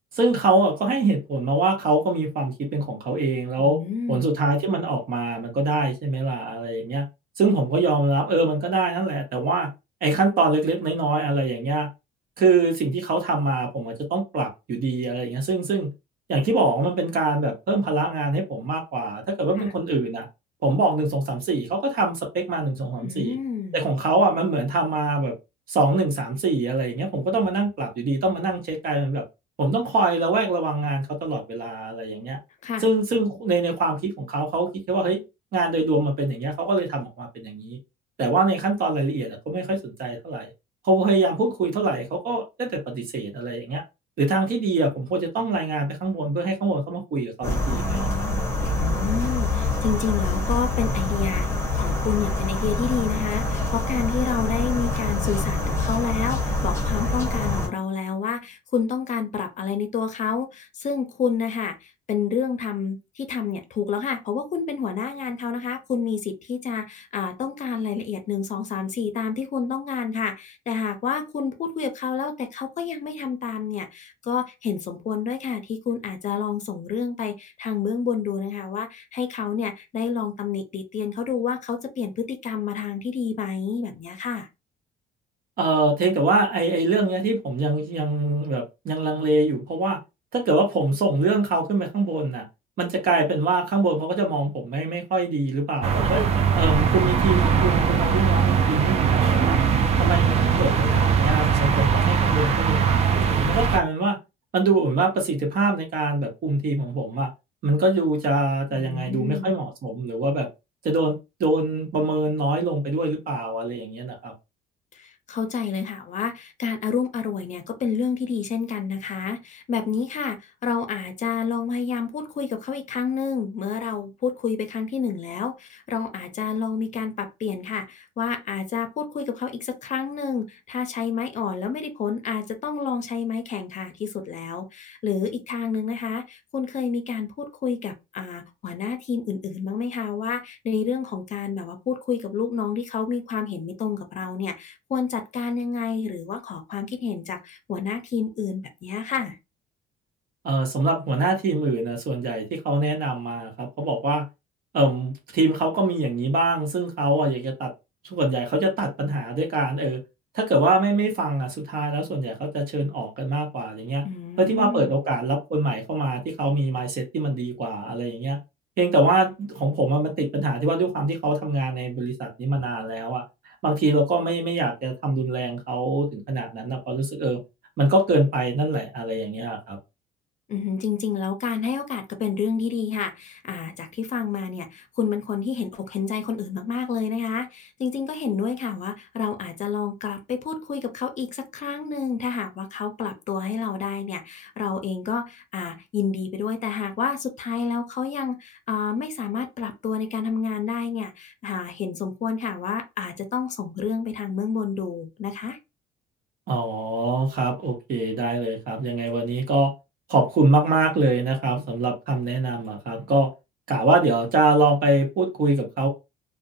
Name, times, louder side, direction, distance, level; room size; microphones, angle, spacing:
voice 1, 0.1-3.8 4.1-7.0 7.4-9.7 10.0-11.9 12.4-15.9 16.3-20.3 20.6-23.3 23.7-25.3 25.7-29.2 29.6-32.4 32.8-35.2 35.5-37.8 38.2-40.5 40.8-43.8 44.2-48.3 85.6-90.0 90.3-92.4 92.8-96.2 96.5-99.6 100.0-104.2 104.5-107.3 107.6-110.5 110.8-114.3 150.4-154.2 154.7-157.7 158.0-160.0 160.3-164.0 164.4-168.4 168.8-173.2 173.6-177.4 177.8-179.8 206.5-209.7 210.1-213.3 213.7-215.9, right 2 dB, 60° right, 1.0 m, -24 dB
voice 2, 3.6-4.3 19.6-19.7 23.0-23.8 32.6-32.9 48.6-84.5 108.7-109.6 114.9-149.4 164.0-165.0 180.5-205.6, left 6 dB, 45° left, 0.6 m, -29 dB
sound 1, 47.4-57.7, left 2 dB, 15° left, 0.8 m, -25 dB
sound 2, 95.8-103.8, right 6 dB, 40° right, 0.4 m, -20 dB
2.4 x 2.1 x 2.6 m
cardioid pair, 110°, 17 cm